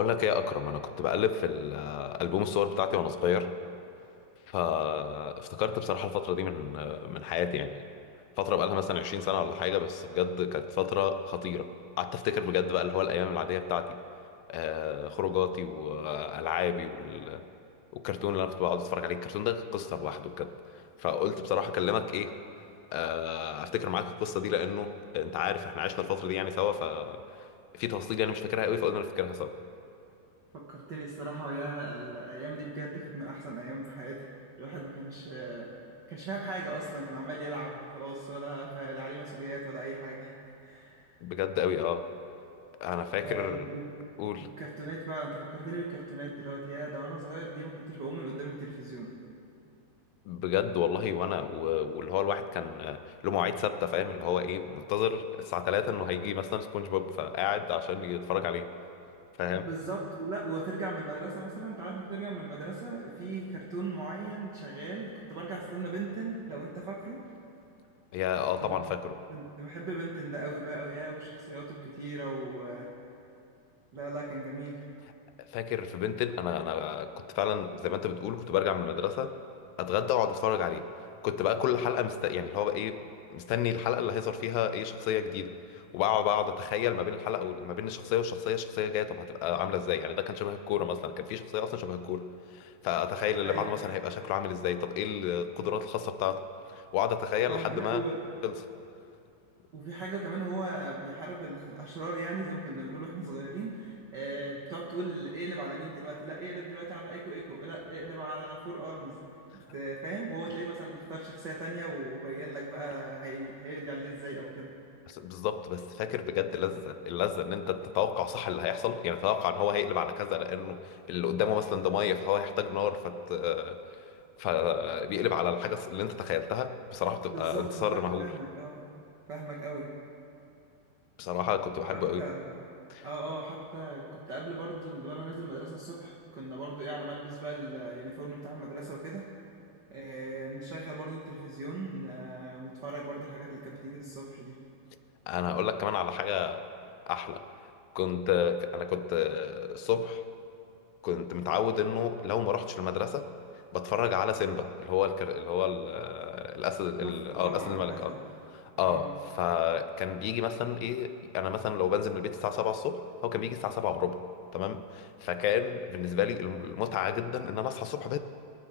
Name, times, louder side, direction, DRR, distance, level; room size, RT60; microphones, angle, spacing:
voice 1, 0.0-3.5 4.5-7.8 8.4-11.7 12.0-14.0 14.5-17.4 17.9-20.5 21.0-22.4 22.9-27.2 27.7-29.5 41.2-42.1 42.8-43.7 44.2-44.5 50.3-58.7 59.4-59.7 68.1-69.2 75.5-79.3 79.8-80.9 81.2-83.1 83.3-92.3 92.5-96.5 96.7-98.0 98.4-98.5 115.1-120.8 121.1-123.8 124.4-128.3 131.2-132.3 132.9-133.1 145.3-146.7 147.1-147.5 148.0-150.2 151.0-153.3 153.7-158.2 158.5-159.1 159.4-164.2 164.5-168.2, left 9 dB, 80° left, 10 dB, 2.3 m, -30 dB
voice 2, 30.7-34.3 34.6-35.7 36.1-40.3 40.6-41.0 43.2-43.8 44.4-49.1 59.5-67.2 68.6-68.7 69.3-72.9 73.9-74.8 93.4-93.7 97.5-98.2 99.7-109.2 109.5-114.7 127.3-128.8 129.3-129.9 131.9-132.5 133.0-139.3 139.9-144.6 157.0-158.2 158.8-159.1, right 2 dB, 90° right, -2 dB, 0.9 m, -38 dB
23.0 x 10.5 x 4.4 m, 2.6 s
omnidirectional pair, 4.1 m